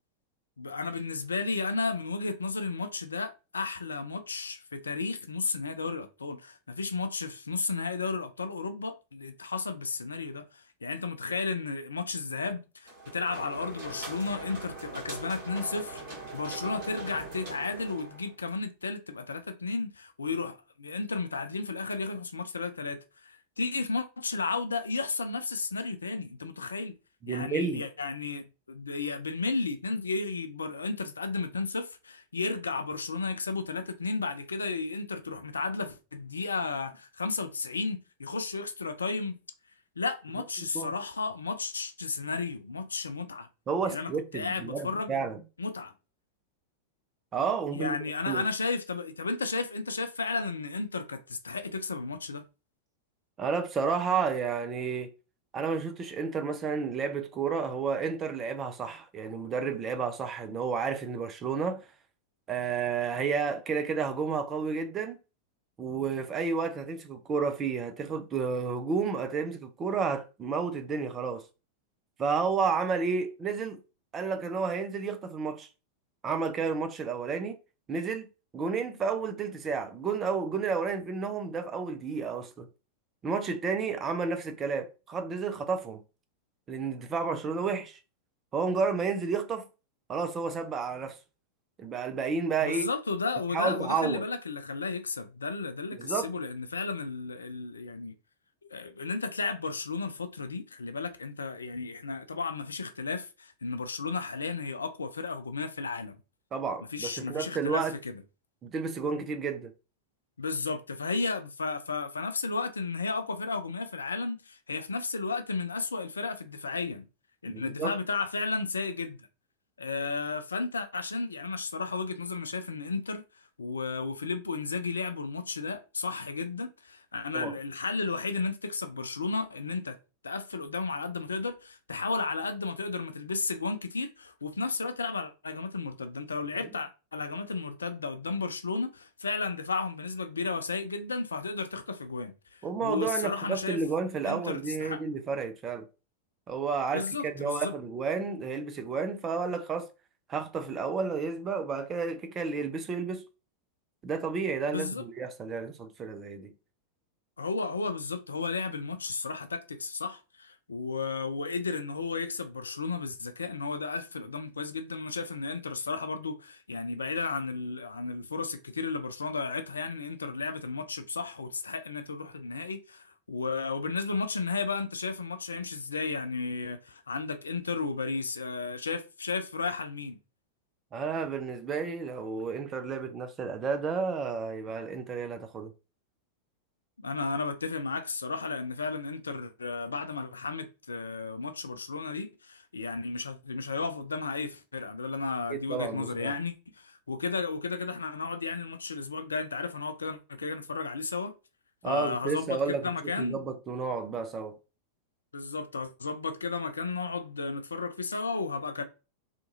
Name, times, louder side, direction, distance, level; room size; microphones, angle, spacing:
voice 1, 0.6-26.9 27.3-39.4 40.0-43.5 43.8-45.1 45.6-45.9 47.7-52.4 92.6-98.2 98.7-106.2 106.9-108.2 110.4-117.1 117.4-119.2 119.8-123.2 123.6-130.0 130.2-143.8 144.2-145.0 146.9-147.7 154.7-155.0 157.4-180.2 187.0-201.3 201.8-203.4 205.3-208.8, left 4 dB, 75° left, 0.3 m, -33 dB
sound 1, 12.9-18.3, right 2 dB, 50° right, 1.3 m, -41 dB
voice 2, 27.2-27.9 40.7-40.9 43.7-45.4 47.3-48.0 48.3-48.4 53.4-55.1 55.5-61.9 62.5-65.2 65.8-71.4 72.2-73.8 74.1-75.7 76.2-77.6 77.9-78.3 78.5-82.7 83.2-86.0 86.7-88.0 88.5-89.7 90.1-91.2 91.8-92.9 93.5-94.2 95.9-96.3 106.5-107.9 108.6-109.7 117.5-117.9 127.3-127.5 136.6-136.7 142.6-145.9 146.5-149.9 150.3-153.2 154.0-156.5 180.9-185.7 195.5-196.3 201.8-204.5, right 5 dB, 25° right, 0.5 m, -31 dB
2.8 x 2.3 x 2.6 m
figure-of-eight pair, 90°, 0 cm